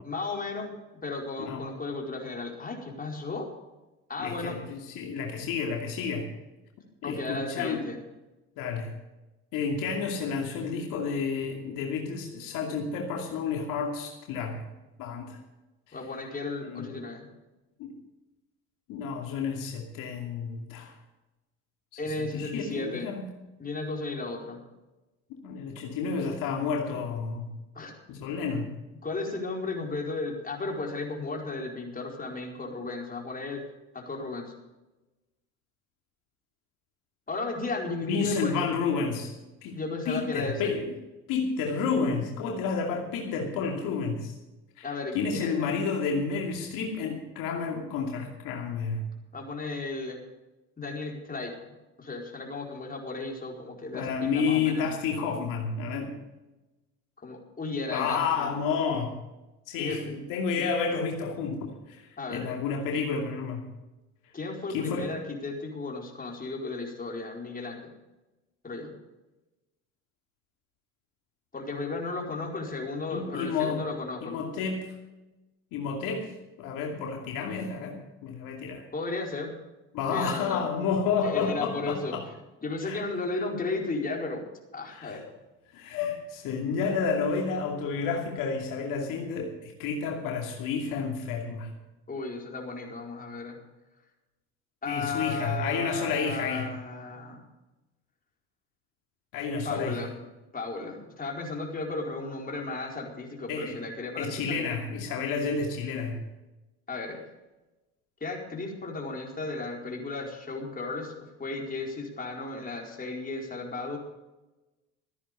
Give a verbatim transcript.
Más o menos, pero con- conozco No. de cultura general. Ay, ¿qué pasó? Ah, Es bueno, que sí, la que sigue, la que sigue. ok, ahora la Escucha, siguiente. dale. ¿En qué año se lanzó el disco de The Beatles sergeant Pepper's Lonely Hearts Club Band? Voy a poner que era el ochenta y Mm, nueve. No, yo en el setenta, En el sesenta y sesenta y siete siete. era. Ni una cosa ni la otra. En el ochenta y nueve ya estaba muerto John Lennon. ¿Cuál es el nombre completo del... Ah, pero puede salir muerta del pintor flamenco Rubens. Vamos a poner el Jacob Rubens. Ahora mentira, mi, mi- mi- yo, Vincent Van Rubens. Pi- yo pensaba que era Peter, ese. Pe- Peter Rubens. ¿Cómo te vas a llamar Peter Paul Rubens? A ver, ¿Quién es ¿quién el es? marido de Meryl Streep en Kramer contra Kramer? Vamos a poner el Daniel Craig. O sea, suena como que muy japonés y eso como que da esa Para pinta más o mí, menos. Dustin Hoffman. A ver. Como, uy, era Dustin. ¡Vamos! Y yo, Sí, tengo idea de haberlos visto juntos a en ver, alguna película, pero no me- ¿quién fue el ¿Quién primer fue? arquitecto cono- conocido de la historia? Miguel Ángel, creo yo. Porque el primero no lo conozco, el segundo, Im- pero el segundo lo Imo- conozco. Imhotep. Imhotep. A ver, por las pirámides. A ver, me la voy a tirar. Podría ser, podría ser, ¿verdad? E- Era por eso. ¡Vamos! Yo pensé que no, no le dieron crédito y ya, pero, ah, a ver. Señala la novela autobiográfica de Isabel Allende, escrita para su hija enferma. Uy, eso está bonito, vamos a ver. Sí, su hija. Hay una sola hija ahí. Ah, Hay una sola Paula, hija. Paula. Estaba pensando que iba a colocar un nombre más artístico, pero si la Eh, quería para es su hija. chilena. Isabel Allende es chilena. A ver, ¿qué actriz protagonista de la película Showgirls fue Jessie Spano en la serie Salvado?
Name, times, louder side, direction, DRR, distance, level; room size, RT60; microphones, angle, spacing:
voice 1, 0.0-0.7 1.0-3.5 4.1-4.6 7.0-8.0 15.9-17.3 22.0-23.1 23.6-24.6 27.7-27.9 29.0-33.6 33.9-34.5 37.3-38.7 39.7-40.7 44.8-45.7 49.3-50.2 50.8-51.5 52.0-54.9 57.2-58.5 59.8-60.1 60.6-60.7 62.2-62.6 64.3-68.0 68.6-68.9 71.5-74.5 78.9-79.5 80.1-80.7 81.2-82.2 82.6-84.5 84.7-85.2 92.1-93.6 94.8-97.4 99.6-100.2 100.5-104.7 106.9-107.2 108.2-114.0, left 3 dB, 25° left, 0 dB, 4.6 m, -34 dB
voice 2, 4.2-6.3 7.0-7.8 8.6-8.9 9.5-14.6 15.0-15.4 15.9-16.0 16.6-16.9 17.8-17.9 18.9-21.0 22.0-23.2 25.4-27.5 28.1-28.7 38.0-39.3 39.6-39.8 40.1-40.9 41.3-44.3 44.8-49.1 53.9-56.2 57.9-59.1 59.7-63.7 64.7-65.1 73.1-73.9 74.3-74.9 75.7-76.3 76.6-78.9 79.9-82.2 82.8-83.0 84.9-85.2 85.7-91.7 94.9-96.7 99.3-100.1 103.5-103.8 104.2-106.2, left 5 dB, 70° left, 1 dB, 2.6 m, -30 dB
15.0 x 10.0 x 6.8 m, 1.0 s
supercardioid pair, 80°, 34 cm